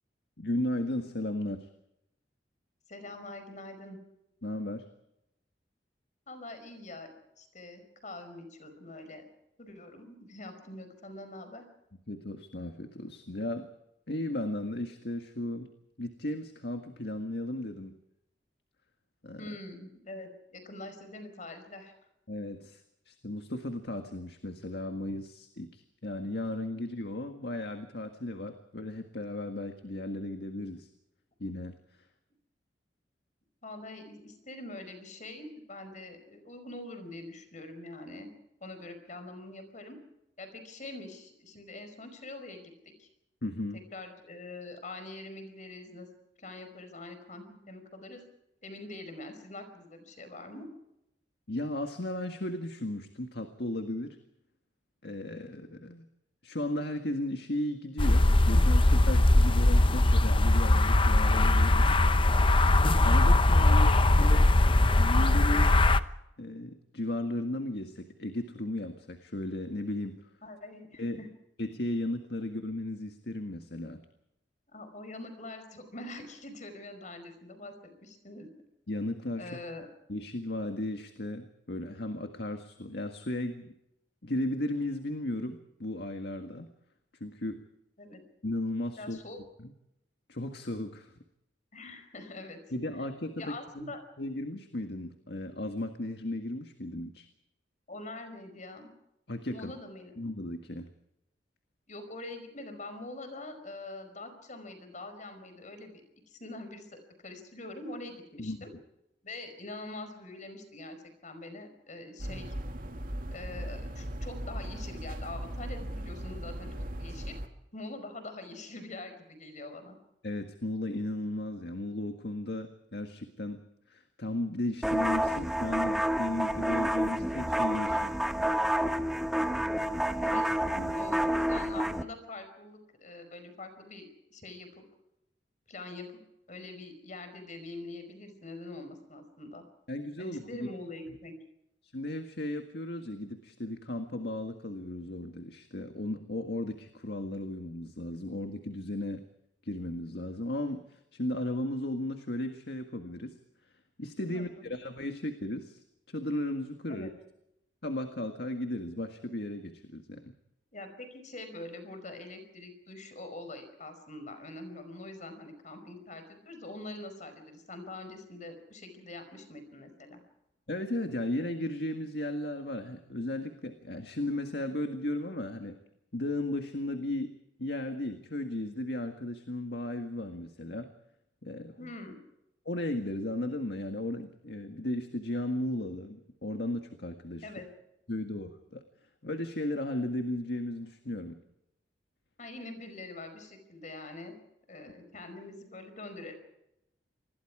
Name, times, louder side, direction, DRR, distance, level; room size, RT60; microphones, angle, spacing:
voice 1, 0.4-1.6 4.4-4.9 12.1-13.7 14.1-15.7 16.0-18.0 19.2-19.6 22.3-30.9 31.4-31.8 43.4-43.8 51.5-54.2 55.0-56.1 56.4-61.9 63.0-63.9 64.2-64.4 65.0-65.8 66.4-70.2 71.0-71.2 71.6-74.0 78.9-79.5 80.1-83.7 84.2-86.7 87.2-87.6 88.4-89.2 89.6-89.7 90.3-91.1 92.7-93.9 94.2-97.3 99.3-99.7 100.2-100.9 108.4-108.6 117.1-117.2 120.2-128.1 130.3-130.4 130.7-131.1 139.9-140.7 141.8-149.2 149.6-153.4 154.0-157.1 157.8-160.3 170.7-175.8 176.1-180.9 181.4-181.9 182.7-187.5 188.1-188.8 189.2-191.4, left 1 dB, 65° left, 6 dB, 1.8 m, -35 dB
voice 2, 2.9-4.0 6.3-7.1 7.4-9.2 9.6-11.7 19.4-21.9 33.6-38.3 38.6-40.0 40.4-43.1 43.7-46.1 46.4-48.2 48.6-50.7 63.9-64.4 70.4-71.3 74.7-78.5 79.4-79.9 88.0-88.2 89.0-89.4 91.7-92.6 93.4-94.0 97.9-98.9 99.5-100.1 101.9-105.9 106.3-108.7 109.2-111.0 111.2-112.5 113.3-117.4 117.7-120.0 130.2-130.5 130.9-134.8 135.7-136.1 136.5-139.6 140.2-141.3 154.3-154.7 156.9-157.1 160.7-170.2 181.8-182.2 187.4-187.7 192.4-194.3 194.7-196.3, left 2 dB, 45° left, 9 dB, 5.0 m, -44 dB
sound 1, 58.0-66.0, left 1 dB, 30° left, 0.8 m, -21 dB
sound 2, 112.2-117.5, equal, 50° right, 2.3 m, -38 dB
sound 3, 124.8-132.0, equal, ahead, 1.1 m, -29 dB
28.0 x 21.5 x 4.9 m, 0.84 s
head